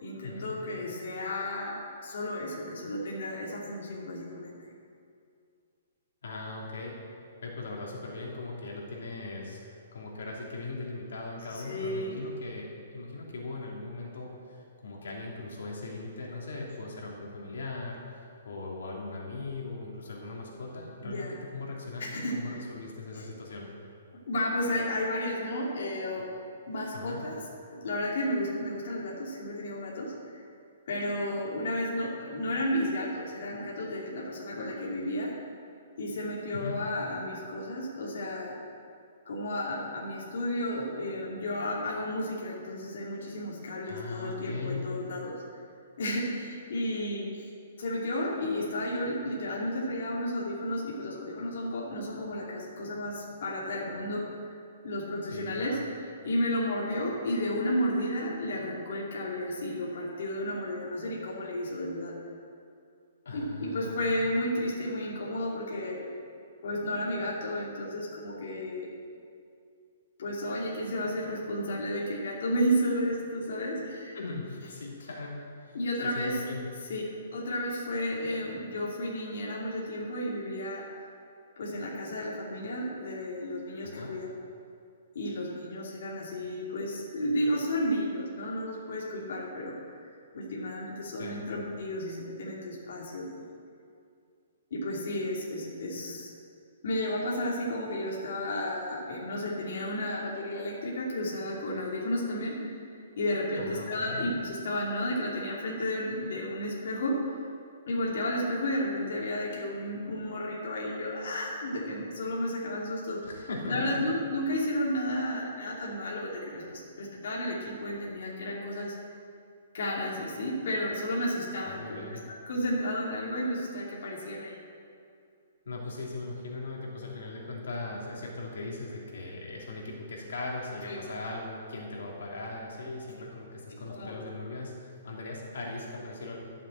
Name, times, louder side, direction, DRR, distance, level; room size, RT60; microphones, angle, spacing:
voice 1, 0.0-4.6 11.5-12.2 21.0-21.4 22.0-22.6 23.1-23.3 24.3-26.4 26.7-27.4 27.7-30.1 30.9-35.3 36.0-38.6 39.2-45.6 46.0-47.5 47.8-54.5 54.8-55.8 56.2-62.1 63.3-66.1 66.6-68.9 70.2-74.2 75.7-76.4 76.9-77.0 77.3-80.9 81.6-84.3 85.1-89.7 90.3-93.4 94.7-96.3 96.8-102.8 103.2-107.3 107.8-113.2 113.7-118.9 119.7-124.6 130.9-131.0 133.9-134.3, left 1 dB, 55° left, -5 dB, 2.7 m, -32 dB
voice 2, 6.2-7.0 7.4-9.6 9.9-23.7 26.9-27.2 36.5-36.8 43.9-44.9 55.3-55.8 63.2-64.3 74.1-75.8 76.0-76.7 83.9-84.2 91.2-91.4 103.5-104.2 113.2-114.0 121.6-122.2 125.6-136.4, left 3 dB, 75° left, -2 dB, 2.9 m, -39 dB
12.5 x 7.4 x 7.8 m, 2.4 s
hypercardioid pair, 175°, 0 cm